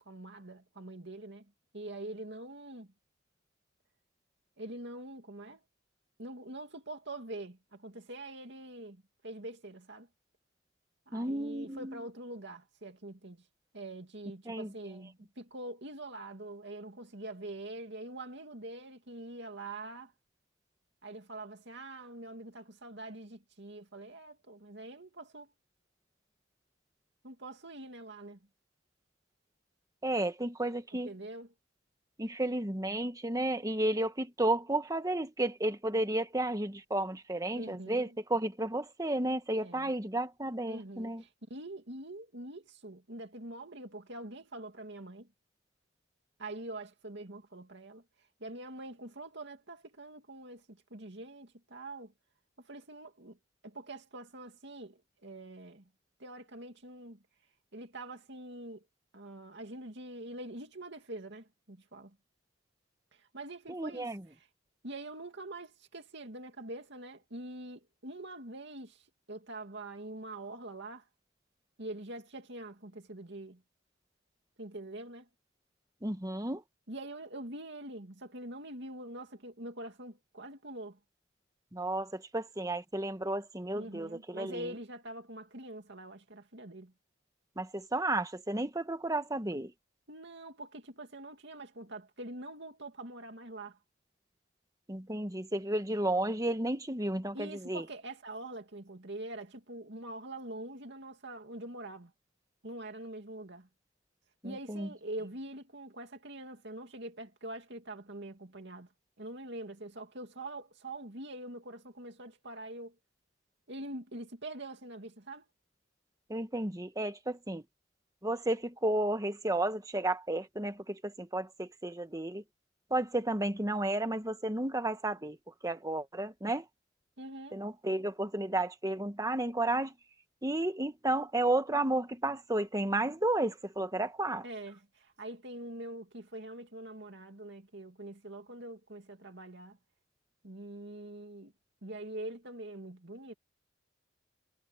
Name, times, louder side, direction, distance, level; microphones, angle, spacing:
voice 1, 0.0-1.5 1.7-2.9 4.6-5.6 6.2-10.1 11.1-13.5 13.7-20.1 21.0-25.5 27.2-28.4 31.0-31.5 37.5-38.2 39.6-39.9 40.7-45.3 46.4-52.1 52.6-53.4 53.6-55.9 56.2-57.2 57.7-58.8 59.1-62.2 63.1-64.5 64.8-71.1 71.8-73.6 74.6-75.3 76.9-81.0 83.7-86.9 90.1-93.8 97.3-102.1 102.6-103.7 104.4-108.9 109.2-112.9 113.7-115.5 127.2-127.6 134.4-139.8 140.4-141.5 141.8-143.3, right 1 dB, 60° right, 2.5 m, -44 dB
voice 2, 11.1-12.0 14.5-14.7 30.0-31.1 32.2-41.2 63.7-64.2 76.0-76.6 81.7-84.6 87.6-89.7 94.9-97.8 104.4-104.9 116.3-117.6 118.2-122.4 122.9-125.4 125.6-126.6 127.5-129.9 130.4-134.4, right 1 dB, 15° right, 1.4 m, -32 dB
head